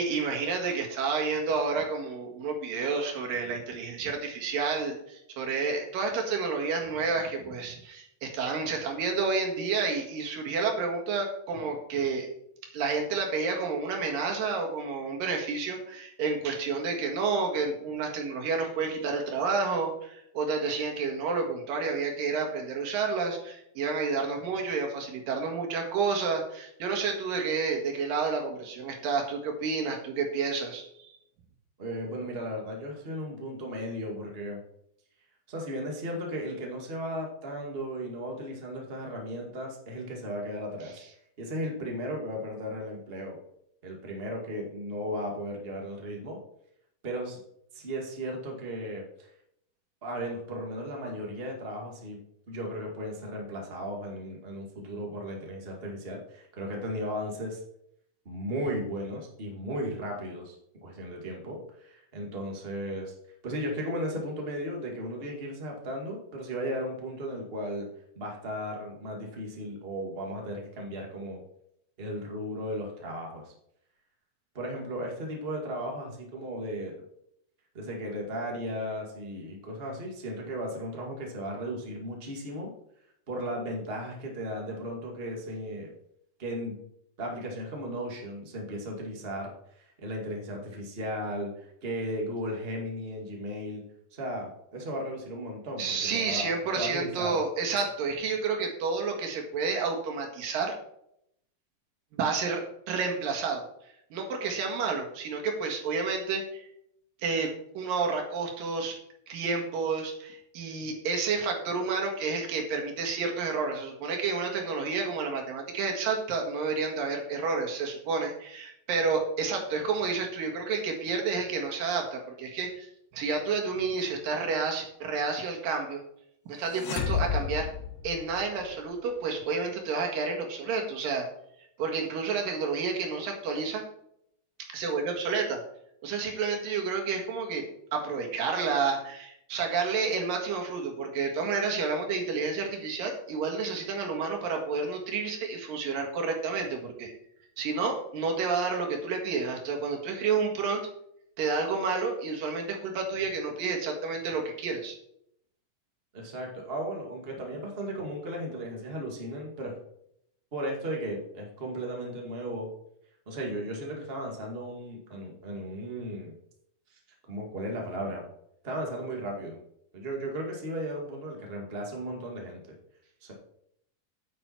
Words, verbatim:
Imagínate que estaba viendo ahora como unos videos sobre la inteligencia artificial, sobre todas estas tecnologías nuevas que pues están, se están viendo hoy en día y, y surgía la pregunta como que la gente las veía como una amenaza o como un beneficio en cuestión de que no, que unas tecnologías nos pueden quitar el trabajo, otras decían que no, lo contrario, había que ir a aprender a usarlas, iban a ayudarnos mucho y a facilitarnos muchas cosas. Yo no sé tú de qué, de qué lado de la conversación estás, tú qué opinas, tú qué piensas. Eh, bueno, mira, la verdad, yo estoy en un punto medio porque, o sea, si bien es cierto que el que no se va adaptando y no va utilizando estas herramientas es el que se va a quedar atrás. Y ese es el primero que va a perder el empleo, el primero que no va a poder llevar el ritmo. Pero s- sí es cierto que, a ver, por lo menos la mayoría de trabajos sí, yo creo que pueden ser reemplazados en un, en un futuro por la inteligencia artificial. Creo que ha tenido avances muy buenos y muy rápidos en cuestión de tiempo. Entonces, pues sí, yo estoy como en ese punto medio de que uno tiene que irse adaptando, pero sí va a llegar a un punto en el cual va a estar más difícil o vamos a tener que cambiar como el rubro de los trabajos. Por ejemplo, este tipo de trabajos así como de, de secretarias y, y cosas así, siento que va a ser un trabajo que se va a reducir muchísimo por las ventajas que te da de pronto que se que en aplicaciones como Notion se empieza a utilizar en la inteligencia artificial, que Google Gemini en Gmail, o sea, eso va a reducir un montón porque se Sí, va, se va a utilizar. cien por ciento exacto. Es que yo creo que todo lo que se puede automatizar va a ser reemplazado. No porque sean malos, sino que pues obviamente eh, uno ahorra costos, tiempos y ese factor humano que es el que permite ciertos errores. Se supone que en una tecnología como la matemática es exacta no deberían de haber errores, se supone. Pero exacto, es como dices tú, yo creo que el que pierde es el que no se adapta, porque es que si ya tú desde un inicio estás reacio, reacio al cambio, no estás dispuesto a cambiar en nada en lo absoluto, pues obviamente te vas a quedar en lo obsoleto, o sea, porque incluso la tecnología que no se actualiza se vuelve obsoleta. O sea, simplemente yo creo que es como que aprovecharla, sacarle el máximo fruto, porque de todas maneras, si hablamos de inteligencia artificial, igual necesitan al humano para poder nutrirse y funcionar correctamente, porque si no, no te va a dar lo que tú le pides. Hasta cuando tú escribes un prompt, te da algo malo y usualmente es culpa tuya que no pides exactamente lo que quieres. Exacto. Ah, bueno, aunque también es bastante común que las inteligencias alucinen, pero es por esto de que es completamente nuevo. No sé, yo, yo siento que está avanzando un- en, un, en un ¿cómo, cuál es la palabra? Está avanzando muy rápido. Yo, yo creo que sí va a llegar a un punto en el que reemplace un montón de gente. O sea,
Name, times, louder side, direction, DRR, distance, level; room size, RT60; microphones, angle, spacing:
voice 1, 0.0-12.3 12.7-31.1 95.8-100.8 102.1-103.6 104.1-106.7 107.2-109.0 109.3-126.0 126.5-127.7 128.0-131.3 131.8-133.8 134.7-135.6 136.0-137.7 137.9-147.1 147.6-150.8 151.4-155.0, right 4 dB, 85° right, 1 dB, 3.5 m, -30 dB
voice 2, 31.8-34.6 35.5-41.0 41.4-43.4 43.8-46.4 47.0-47.4 47.7-49.3 50.0-52.2 52.5-57.6 58.3-60.6 60.8-63.1 63.4-67.9 68.1-71.4 72.0-73.5 74.5-76.9 77.7-82.7 83.3-85.9 86.4-86.8 87.2-93.8 94.1-96.5 96.7-97.4 156.1-159.8 160.5-162.7 163.3-166.3 166.9-167.0 167.3-168.2 168.6-169.6 169.9-172.6 173.2-173.3, equal, 20° right, 0 dB, 2.0 m, -35 dB
sound 1, 126.7-128.7, left 7 dB, 65° left, 2.2 m, -31 dB
9.2 x 9.0 x 4.5 m, 0.73 s
omnidirectional pair, 3.8 m